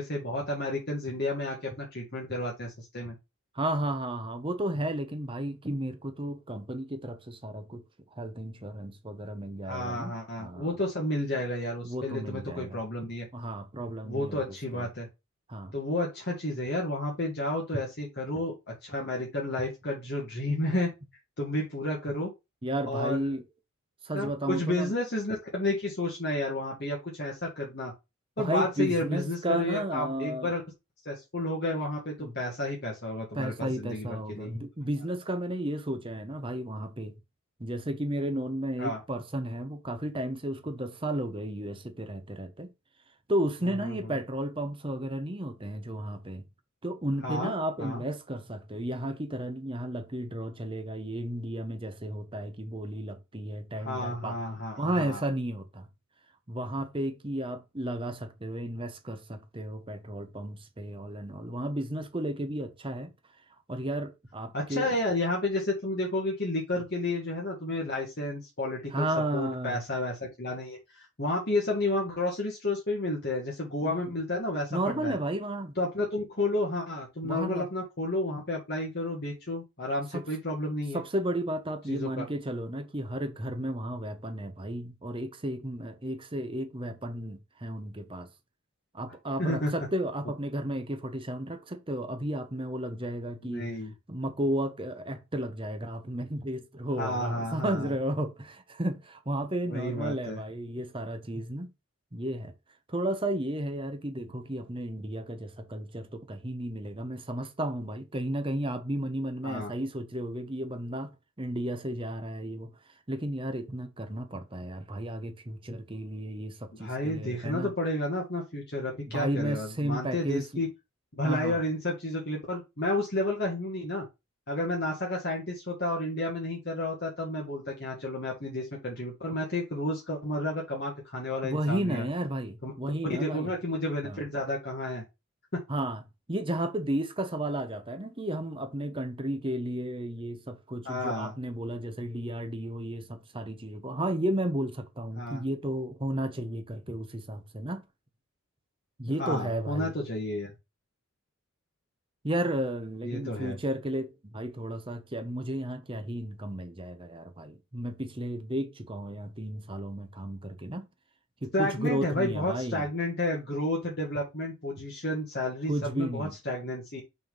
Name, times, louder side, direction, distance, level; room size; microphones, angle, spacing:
voice 1, 0.0-3.2 9.7-13.3 14.0-15.1 15.7-20.9 21.4-22.3 22.9-23.3 24.1-27.9 28.4-30.6 31.1-34.6 38.8-39.0 43.8-43.9 47.2-47.5 47.8-48.0 53.9-55.2 64.5-69.1 69.3-75.2 75.8-81.0 81.9-82.2 89.4-89.7 93.5-93.9 97.0-97.9 99.7-100.4 109.4-109.7 116.8-120.7 121.2-124.0 124.5-132.1 132.6-132.7 133.1-135.0 135.5-135.6 140.9-141.3 145.2-145.4 149.2-150.5 153.0-153.6 161.5-167.0, left 1 dB, 50° left, 1.8 m, -31 dB
voice 2, 3.5-7.8 8.2-10.1 10.4-10.8 11.8-12.8 13.3-14.9 15.5-15.8 22.6-23.4 24.0-24.9 28.4-30.5 32.2-32.4 33.3-37.2 37.6-42.7 43.3-46.4 46.8-54.4 54.8-55.9 56.5-63.1 63.7-65.0 68.9-69.8 73.8-74.0 74.7-75.8 77.2-77.7 80.1-80.2 80.9-88.3 88.9-93.7 94.1-101.7 102.1-102.5 102.9-111.1 111.4-112.7 113.1-117.7 119.1-120.6 121.2-121.6 131.4-133.5 134.0-134.2 135.7-136.0 136.3-147.8 149.0-149.9 152.2-160.9 161.4-162.9 165.7-166.3, right 1 dB, 25° right, 1.0 m, -33 dB
6.0 x 3.7 x 5.4 m
head